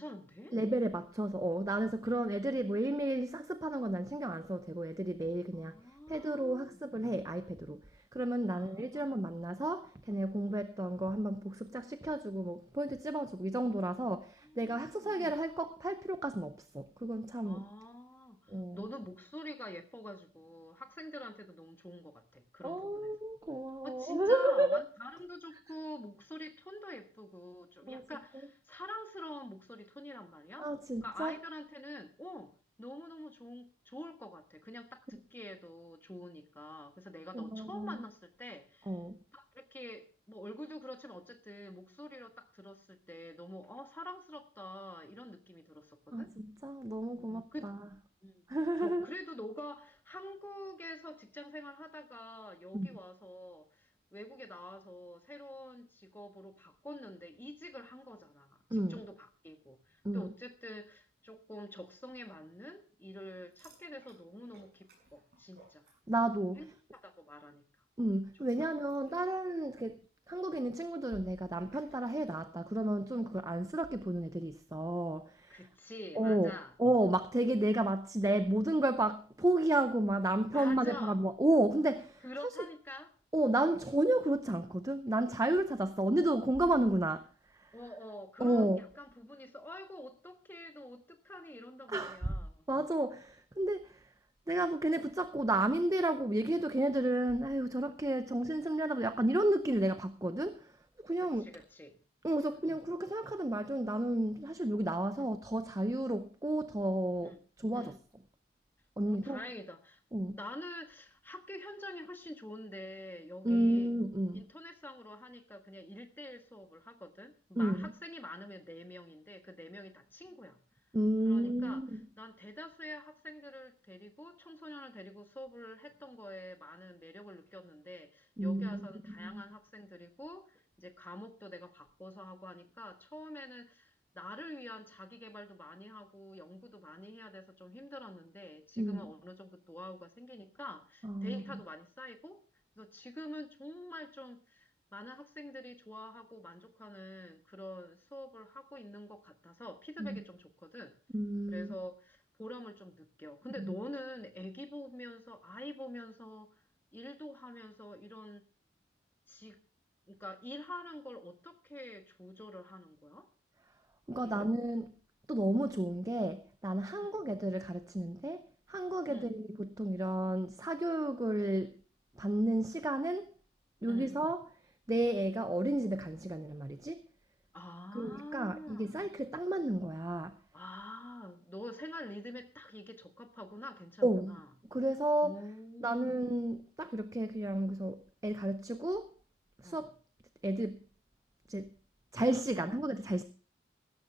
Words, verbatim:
괜찮은데? 레벨에 맞춰서 어, 나는 그래서 그런 애들이 매일매일 학습하는 건 난 신경 안 써도 되고 애들이 매일 그냥 패드로 학습을 해 아이패드로. 그러면 나는 일주일에 한 번 만나서 걔네 공부했던 거 한번 복습 쫙 시켜주고 뭐 포인트 찝어주고 이 정도라서 내가 학습 설계를 할, 거, 할 필요까지는 없어. 그건 참 아, 어, 너는 목소리가 예뻐가지고 학생들한테도 너무 좋은 것 같아. 그런 어, 부분에서. 어, 고마워. 진짜 완- 발음도 좋고 목소리 톤도 예쁘고 좀 아 약간 진짜? 사랑스러운 목소리 톤이란 말이야. 아 그러니까 진짜? 아이들한테는 어 너무너무 좋은 좋을 것 같아. 그냥 딱 듣기에도 좋으니까. 그래서 내가 너 처음 고마워. 만났을 때 어, 딱 이렇게 뭐 얼굴도 그렇지만 어쨌든 목소리로 딱 들었을 때 너무 어 사랑스럽다 이런 느낌이 아 들었었거든. 진짜? 너무 음, 그, 고맙다. 음, 저, 그래도 너가 한국에서 직장 생활 하다가 여기 음. 와서 외국에 나와서 새로운 직업으로 바꿨는데 이직을 한 거잖아. 응, 직종도 바뀌고. 근데 응, 어쨌든 조금 적성에 맞는 일을 찾게 돼서 너무너무 기뻐. 진짜. 나도. 행복하다고 말하니까. 음, 좋다. 왜냐하면 다른 이렇게 한국에 있는 친구들은 내가 남편 따라 해외 나왔다. 그러면 좀 그걸 안쓰럽게 보는 애들이 있어. 그치, 어, 맞아. 어, 막 되게 내가 마치 내 모든 걸 막 포기하고 막 남편만을 바라보고, 맞아. 어, 근데 사실, 그렇다니까. 어, 난 전혀 그렇지 않거든. 난 자유를 찾았어. 언니도 공감하는구나. 어, 어, 그런 어, 약간 부분이 있어. 아이고, 어떡해, 너 어떡하니, 이런단 말이야. 맞아. 근데 내가 뭐 걔네 붙잡고 나 암인데라고 얘기해도 걔네들은 아유 저렇게 정신승리하다고 약간 이런 느낌을 내가 받거든. 그냥 그치, 그치. 어, 그래서 그냥 그렇게 생각하든 말든 나는 사실 여기 나와서 더 자유롭고 더 응, 응. 좋아졌어. 어, 언니도? 다행이다. 응. 나는 학교 현장이 훨씬 좋은데, 여기 음, 음, 인터넷상으로 하니까 그냥 일 대일 수업을 하거든? 막 음, 학생이 많으면 네명인데 그 네명이다 친구야. 그러니까 음, 난 대다수의 학생들을 데리고 청소년을 데리고 수업을 했던 거에 많은 매력을 느꼈는데 여기 와서는 음, 다양한 학생들이고 이제 과목도 내가 바꿔서 하고 하니까 처음에는 나를 위한 자기 개발도 많이 하고 연구도 많이 해야 돼서 좀 힘들었는데 지금은 음, 어느 정도 노하우가 생기니까 어, 데이터도 많이 쌓이고 그래서 지금은 정말 좀 많은 학생들이 좋아하고 만족하는 그런 수업을 하고 있는 것 같아서 피드백이 음, 좀 좋거든. 음, 그래서 보람을 좀 느껴. 근데 음. 너는 애기 보면서, 아이 보면서, 일도 하면서 이런 직, 그러니까 일하는 걸 어떻게 조절을 하는 거야? 그러니까 일을? 나는 또 너무 좋은 게 나는 응, 한국 애들을 가르치는데 한국 응, 애들이 보통 이런 사교육을 받는 시간은 응. 여기서 내 애가 어린이집에 간 시간이란 말이지. 그러니까 이게 아, 사이클에 딱 맞는 거야. 아, 너 생활 리듬에 딱 이게 적합하구나. 어. 괜찮구나. 그래서 오, 나는 딱 이렇게 그냥 그래서 애 가르치고 어, 수업 애들 이제 잘 시간 한국 애들 잘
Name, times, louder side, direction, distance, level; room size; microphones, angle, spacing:
voice 1, 0.0-0.6 5.6-6.8 8.5-9.2 14.0-14.2 14.4-15.1 17.4-23.1 23.8-30.7 31.0-32.5 32.8-39.0 39.3-46.3 47.1-47.7 48.2-48.4 48.8-65.8 66.6-67.6 69.8-69.9 75.5-76.7 80.5-81.2 82.2-83.1 87.7-92.7 101.2-102.0 102.5-102.6 105.2-105.3 107.2-107.4 107.7-108.0 109.0-110.0 110.3-113.9 114.3-120.6 121.2-121.8 122.2-142.4 142.8-150.9 151.5-156.5 156.9-158.5 159.3-159.6 160.1-163.3 164.2-164.5 167.0-167.2 169.1-169.3 173.9-174.2 177.5-179.0 180.5-184.5 185.2-186.2 189.6-189.9 192.6-192.8, left 1 dB, 10° left, 1.4 m, -47 dB
voice 2, 0.5-5.8 6.1-17.6 18.5-18.9 22.6-24.8 27.9-28.1 30.6-31.4 37.3-38.0 38.9-39.2 46.1-47.8 48.5-49.1 52.7-52.9 58.7-59.0 60.0-60.2 66.1-66.6 68.0-70.0 70.3-75.7 76.1-82.2 83.3-87.7 88.4-88.8 91.9-92.4 92.7-94.1 94.5-101.5 102.2-108.0 109.0-109.4 110.1-110.4 113.4-114.4 117.6-117.9 120.9-122.0 128.4-128.9 129.2-129.4 138.8-139.1 141.0-141.4 150.0-150.2 151.1-151.7 153.6-153.8 164.1-164.9 165.3-171.7 172.2-173.3 173.8-174.4 174.9-177.0 177.9-180.4 184.0-184.4 184.7-185.4 185.8-189.1 189.6-189.9 190.4-190.8 191.5-191.7 192.1-193.2, right 1 dB, 20° right, 0.6 m, -32 dB
sound 1, 63.5-66.4 66.7-67.0 68.2-72.6, right 2 dB, 55° right, 7.8 m, -63 dB
16.0 x 13.5 x 3.4 m
head